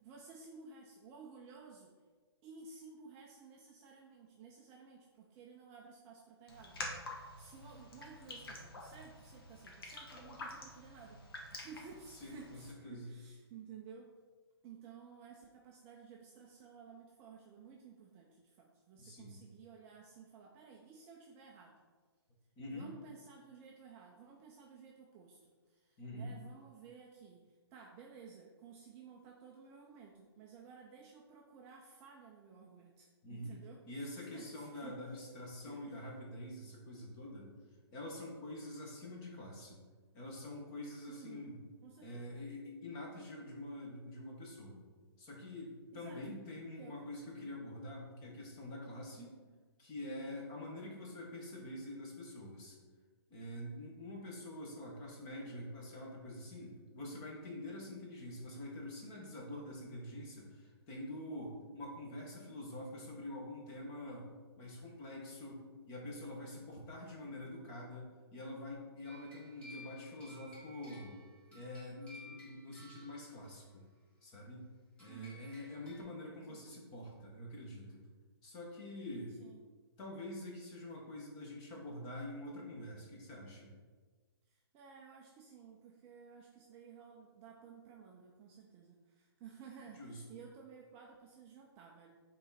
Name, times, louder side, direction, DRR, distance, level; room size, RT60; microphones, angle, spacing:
voice 1, 0.0-1.9 2.4-11.2 11.5-14.1 14.6-21.8 22.7-35.0 35.7-36.0 41.1-41.5 41.8-42.4 45.9-46.2 46.8-47.0 75.1-75.4 76.5-76.7 79.3-79.7 84.5-92.2, right 5 dB, 20° right, -1 dB, 0.4 m, -55 dB
Raindrop, 6.5-12.7, left 2 dB, 60° left, 1.4 m, -48 dB
voice 2, 12.2-13.1 19.0-19.4 22.6-22.9 26.0-26.3 33.2-33.5 33.9-37.5 37.9-39.8 40.1-41.6 42.0-44.8 45.2-49.3 49.8-52.8 53.3-64.3 64.6-71.2 71.5-73.8 74.2-74.7 75.0-78.0 78.4-79.4 80.0-83.7 89.9-90.2, left 1 dB, 25° left, -2 dB, 1.5 m, -46 dB
sound 1, 69.0-73.6 75.0-76.0, left 1 dB, 10° left, 1.2 m, -57 dB
6.6 x 3.8 x 4.2 m, 1.4 s
hypercardioid pair, 150°, 14 cm